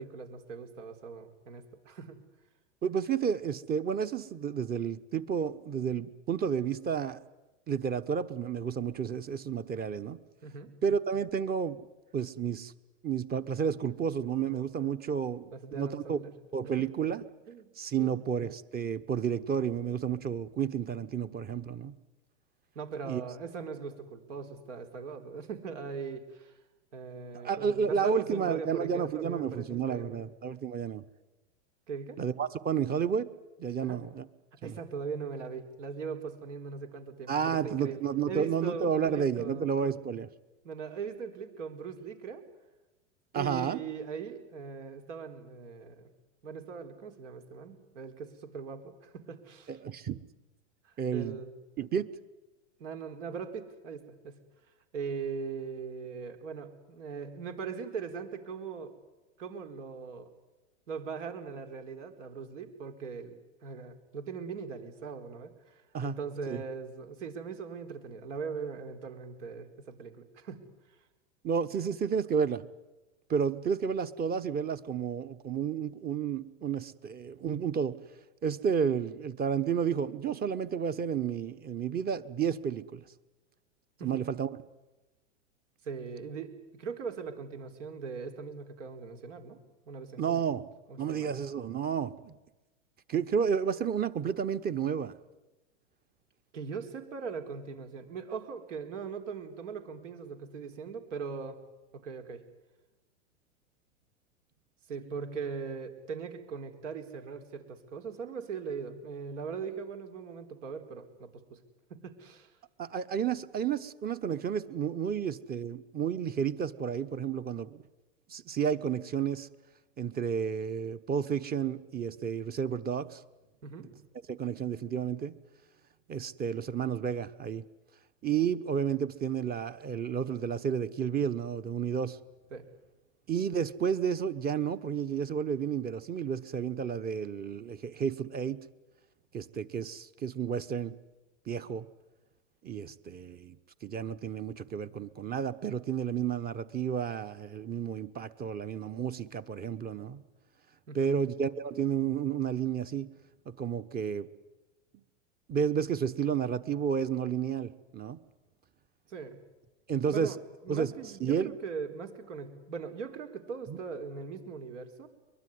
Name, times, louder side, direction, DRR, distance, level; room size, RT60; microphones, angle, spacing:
voice 1, 0.0-2.2 10.4-10.8 15.5-16.3 16.6-16.8 17.5-17.7 18.0-18.2 22.7-26.6 26.9-30.3 31.9-32.2 33.8-34.1 34.6-38.0 38.3-40.0 40.6-42.4 43.3-46.1 46.4-49.8 50.8-51.6 52.8-54.4 54.9-58.9 59.4-60.3 60.9-71.0 84.0-84.2 85.8-89.6 89.9-90.5 90.9-91.3 96.5-101.6 101.9-102.4 104.9-111.6 111.9-112.5 123.6-123.9 132.5-132.7 150.9-151.3 159.1-159.4 160.1-160.4 160.6-165.1, right 5 dB, 75° right, 7 dB, 4.3 m, -40 dB
voice 2, 2.8-7.2 7.7-10.2 10.8-11.9 12.1-12.7 13.0-16.2 16.5-17.2 17.8-21.9 23.1-23.2 27.3-31.0 32.2-33.3 33.6-34.3 34.6-34.8 37.3-40.3 43.3-43.8 49.7-50.2 51.0-51.4 51.8-52.1 65.9-66.2 66.5-66.6 71.4-72.7 73.3-78.0 78.4-83.0 84.0-84.6 90.2-90.6 91.0-92.4 93.1-95.1 112.8-117.8 118.3-119.5 120.0-123.2 124.3-125.4 126.1-127.6 128.2-132.2 133.3-138.6 139.3-140.9 141.5-141.9 142.6-143.5 143.8-150.2 150.9-153.1 153.5-154.3 155.5-158.2 159.9-160.3 160.7-160.9 161.2-161.6 163.7-163.8, right 7 dB, 25° right, 13 dB, 1.2 m, -31 dB
23.0 x 21.5 x 9.6 m, 1.1 s
hypercardioid pair, 115°, 37 cm